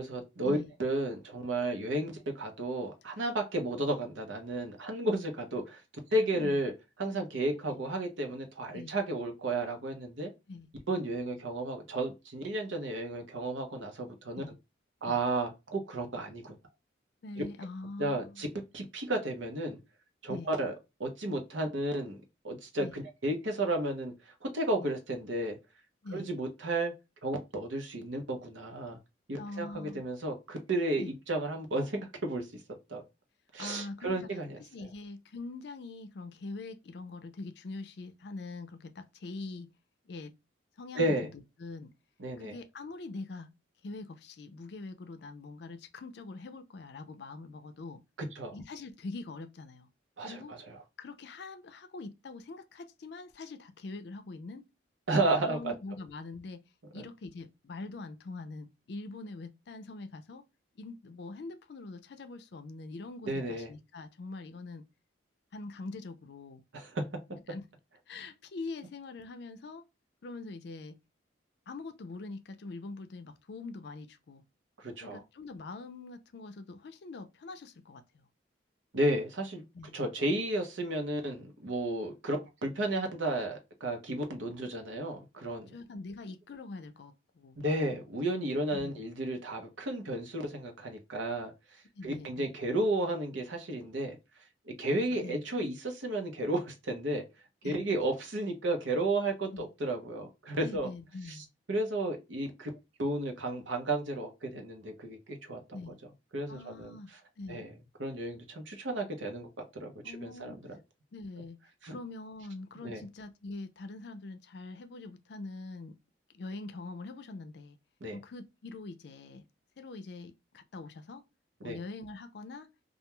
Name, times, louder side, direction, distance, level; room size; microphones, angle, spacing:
voice 1, 0.0-5.8 6.1-6.7 7.0-10.3 10.9-14.4 15.0-16.6 17.4-17.5 18.0-18.5 18.7-19.8 20.2-20.7 21.0-24.1 24.4-25.6 26.1-26.9 27.2-29.0 29.3-32.5 32.9-33.0 33.5-34.9 40.9-41.3 42.2-42.5 48.2-48.5 50.2-50.8 55.1-55.7 56.9-57.0 63.3-63.7 66.7-67.0 74.8-75.2 78.9-79.6 79.9-85.7 87.6-91.5 92.0-94.2 94.8-97.2 97.6-100.9 101.3-101.4 101.7-102.7 103.0-105.8 106.3-107.0 107.5-107.7 108.0-110.8 111.8-112.0 112.8-113.0 118.0-118.2 121.6-121.8, right 1 dB, 80° right, 0.8 m, -33 dB
voice 2, 6.1-6.6 7.7-7.8 8.7-8.9 10.5-10.7 14.3-14.5 15.0-15.2 17.2-18.4 20.3-20.5 22.8-22.9 26.0-26.3 29.4-30.1 31.0-31.1 33.6-34.3 34.6-39.7 40.0-40.3 40.8-41.9 42.4-43.5 43.8-48.0 48.5-49.9 50.2-50.5 51.0-54.7 55.4-56.6 56.9-60.4 60.8-64.8 65.5-66.6 67.5-67.6 68.1-69.8 70.2-70.9 71.7-74.4 75.0-78.3 79.7-80.0 85.7-87.6 88.7-89.0 91.9-92.6 95.1-95.4 97.6-97.8 99.5-99.7 100.6-101.5 105.7-106.0 106.5-107.6 110.0-110.6 111.1-111.6 111.9-116.0 116.3-117.8 118.1-119.4 119.8-121.2 121.6-122.7, left 3 dB, 60° left, 0.4 m, -43 dB
2.4 x 2.2 x 2.9 m
head